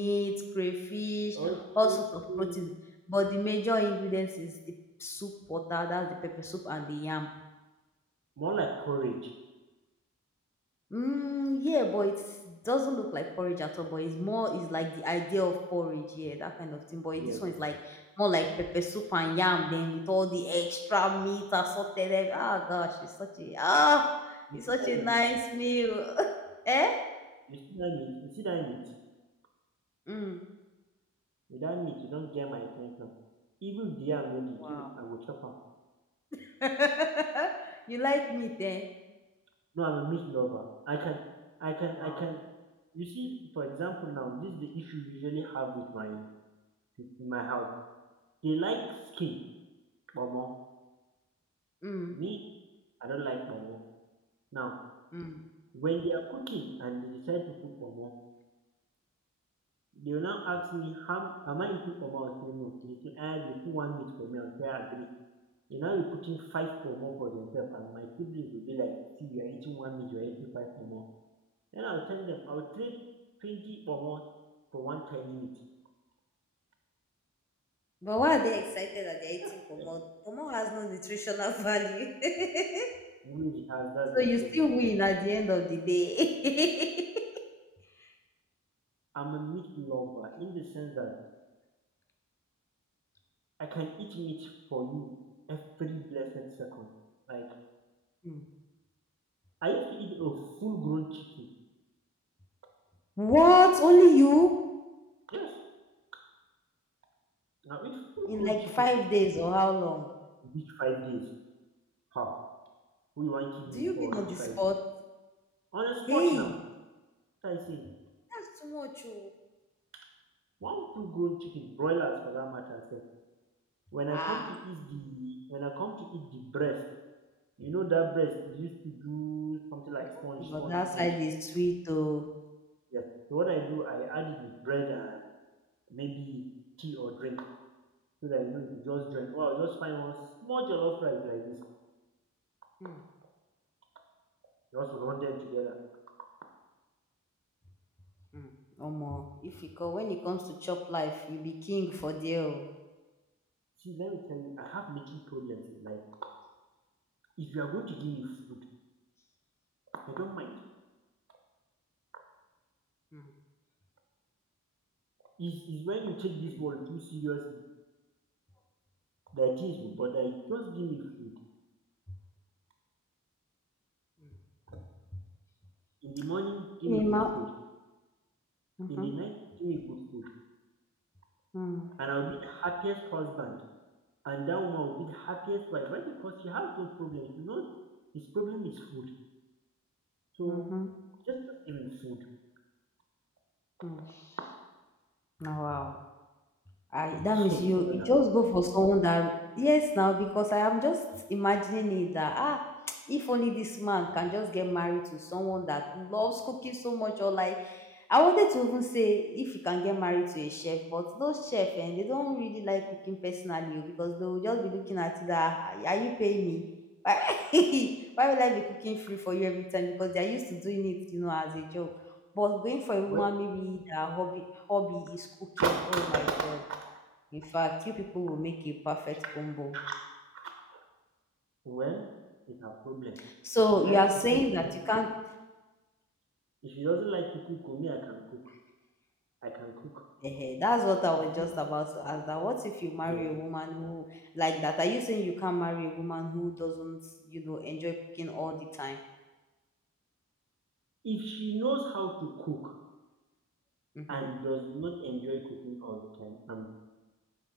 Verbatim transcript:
meat, crayfish, all sorts of protein. But the major ingredients is the soup water, that's the pepper soup and the yam. More like porridge. Mm, yeah, but it doesn't look like porridge at all. But it's more, it's like the idea of porridge, yeah, that kind of thing. But this one is like more like pepper soup and yam, then with all the extra meat assorted. egg. Ah, gosh, it's such a ah, You it's see such that a meat? nice meal. eh? You see that meat? You see that meat? Mm. With that meat, you don't get my attention. Even the yam wey dey give, I Wow. go chop am. you like meat, eh? No, I'm a meat lover. I can, I can, I can. Wow. You see, for example, now this is the issue we usually have with my with my house. They like skin, bomo. Mm. Me, I don't like bomo. Now, Mm. when they are cooking and they decide to put bomo, they will now ask me, how am I to put bomo? I say no. They say, ah, you put one meat for me. I'll say, I agree. You now you're putting five bomo for yourself, and my siblings will be like, see, you're eating one meat, you're eating five bomo. Then I'll tell them, I'll trade twenty bomo for one tiny meat. But why are they excited that they're eating pomo? Pomo has no nutritional value. Really has, that's so the you still problem. win at the end of the day. I'm a meat lover in the sense that I can eat meat for you every blessed second. Like Hmm. I used to eat a full grown chicken. What? Only you? Yes. Now eat full In grown like chicken five days or how long? which five days. How? Who you want to kill Do me you mean for on the which five days? spot? On the spot Hey, now. I say that's too much. Oh. one full grown chicken, broilers for that matter. Sef. When I come to eat Ah. the when I come to eat the breast, you know that breast we used to do something like sponge, But sponge, that sponge. side is sweet though. Yeah. So what I do, I add it with bread and maybe tea or drink. So that you know you just drink. Well, just find one small jollof rice like this. Hmm. Just run them together. Hmm. Omo, if you co- when it comes to chop life, you be king for there. Oh. See, let me tell you, I have little problems in life. If you are going to give me food, I don't mind. Hmm. Is is when you take this world too seriously that things will bother you. Just give me food. In the morning, give Me me ma. good food. In the Mm-hmm. night, give me good food. Hmm. And I'll be the happiest husband. And that woman will be the happiest wife. Why? Because she has no problem. You know, his problem is food. So Mm-hmm. just just give me food. Hmm. Now, wow. I that means you you just go for someone that yes now because I am just imagining it that ah if only this man can just get married to someone that loves cooking so much or like I wanted to even say if you can get married to a chef, but those chefs and they don't really like cooking personally oh, because they will just be looking at it that "Ah, are you paying me? Why, why will I be cooking free for you every time? Because they're used to doing it, you know, as a job. But going for a woman, Well, maybe their hobby hobby is cooking. Oh my god. In fact, you people will make a perfect combo. well, it's a problem. So you are Like I saying that you said, can't. if he doesn't like to cook, for me, I can cook. I can cook. Eh, that's what I was just about to ask. That what if you marry a Yes. woman who like that? Are you saying you can't marry a woman who doesn't, you know, enjoy cooking all the time? If she knows how to cook and Mm-hmm. does not enjoy cooking all the time, I'm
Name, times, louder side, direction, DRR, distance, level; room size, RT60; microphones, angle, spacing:
voice 1, 0.0-1.4 1.8-2.7 3.1-4.5 5.0-7.3 10.9-12.1 12.4-18.5 18.7-23.1 23.4-24.0 24.3-26.3 26.7-27.0 30.1-30.4 34.6-34.9 36.4-38.9 42.0-42.2 51.8-52.1 55.1-55.4 78.0-79.4 79.7-82.9 84.1-86.9 98.2-98.4 103.2-104.5 108.3-110.1 113.7-114.8 116.1-116.4 118.3-119.3 124.1-124.5 130.4-132.3 142.8-143.0 148.3-148.5 148.8-149.5 149.8-152.7 163.1-163.3 176.9-177.3 178.8-179.1 181.5-181.9 190.5-190.9 193.8-194.0 195.4-196.0 196.9-199.3 199.6-201.0 201.3-202.6 203.1-216.6 217.0-217.9 218.2-221.9 222.4-224.4 224.7-225.3 225.9-226.6 227.3-229.7 233.4-235.1 240.2-244.0 244.3-247.0 247.3-249.0 254.0-254.3, left 1 dB, 10° left, 5 dB, 0.4 m, -29 dB
voice 2, 8.4-9.3 17.2-17.4 24.5-25.1 27.5-28.8 31.5-33.1 33.6-35.2 35.4-35.5 39.7-41.2 41.6-42.4 42.9-46.3 47.2-47.7 48.4-49.4 50.1-50.5 52.1-52.4 53.0-53.8 54.5-54.7 55.7-58.1 60.0-65.1 65.7-68.9 69.2-71.0 71.7-72.9 73.4-74.2 74.7-75.5 79.4-79.9 83.2-84.7 89.1-91.1 93.6-95.1 95.5-96.4 96.7-96.9 97.3-97.4 99.6-101.5 105.3-105.6 107.6-108.9 110.4-111.2 112.1-112.3 113.2-114.6 115.7-116.5 117.4-117.8 120.6-123.0 123.9-126.8 127.6-131.1 132.9-133.0 133.3-135.3 135.9-136.4 136.8-137.4 138.2-140.2 140.4-141.5 144.7-145.7 153.8-156.0 157.4-158.6 160.1-160.5 165.4-167.6 169.3-171.3 176.0-177.4 178.9-179.3 179.6-180.3 182.0-183.6 184.2-187.6 188.3-189.1 190.4-190.6 191.3-191.4 191.7-192.2 197.3-198.3 223.1-223.2 225.6-226.8 229.7-230.0 230.3-230.5 231.7-232.0 232.6-233.1 233.7-234.0 234.3-234.7 236.6-238.2 239.4-239.7 241.4-241.5 243.0-243.2 251.0-252.7 254.1-256.7, right 4 dB, 60° right, 5 dB, 0.4 m, -35 dB
5.7 x 4.7 x 3.6 m, 1.2 s
head